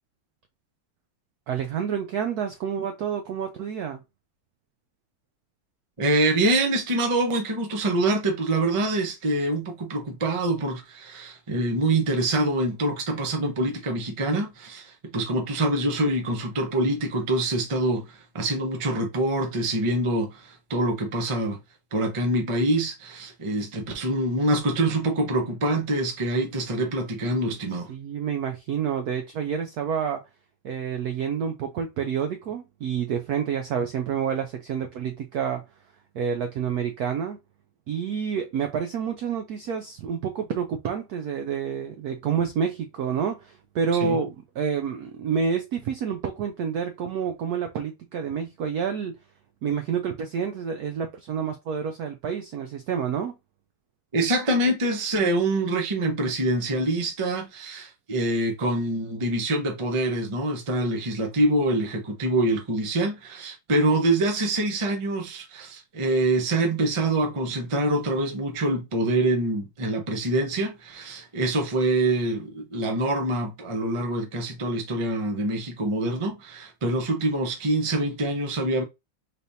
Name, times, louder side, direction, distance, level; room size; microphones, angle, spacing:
voice 1, 1.5-4.0 27.9-30.2 30.6-35.6 36.1-37.4 37.9-49.2 49.6-53.4, right 7 dB, 75° right, 0.8 m, -28 dB
voice 2, 6.0-21.6 21.9-27.9 44.0-44.2 54.1-78.8, right 2 dB, 40° right, 0.4 m, -25 dB
4.0 x 3.4 x 2.6 m
omnidirectional pair, 2.2 m